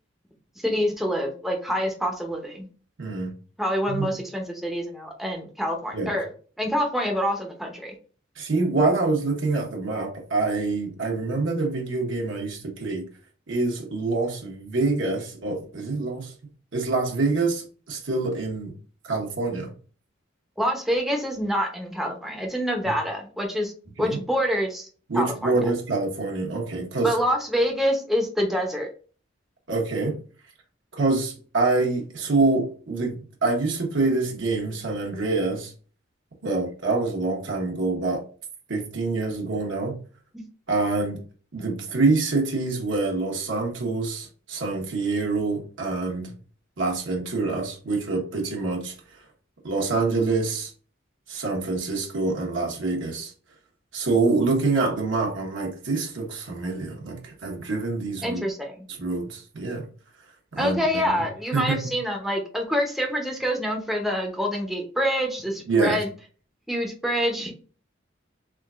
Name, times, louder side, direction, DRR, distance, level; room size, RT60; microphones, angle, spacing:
voice 1, 0.6-2.7 3.6-6.3 6.6-7.9 20.6-23.7 24.0-24.9 25.1-25.5 27.0-28.9 40.3-40.4 58.2-58.8 60.6-66.1 66.7-67.5, equal, ahead, 1 dB, 0.6 m, -26 dB
voice 2, 3.0-3.3 3.9-4.1 5.9-6.2 8.4-13.1 13.5-16.3 16.7-18.7 19.0-19.7 22.8-22.9 24.0-24.2 25.1-27.2 29.7-30.2 30.9-35.7 36.4-38.2 38.7-40.0 40.7-41.2 41.5-46.3 46.8-49.2 49.6-50.7 51.3-53.3 53.9-58.4 58.9-59.8 60.5-61.2 61.5-61.9 65.7-66.0, right 3 dB, 70° right, 0 dB, 1.1 m, -26 dB
3.6 x 3.5 x 2.4 m, 0.39 s
head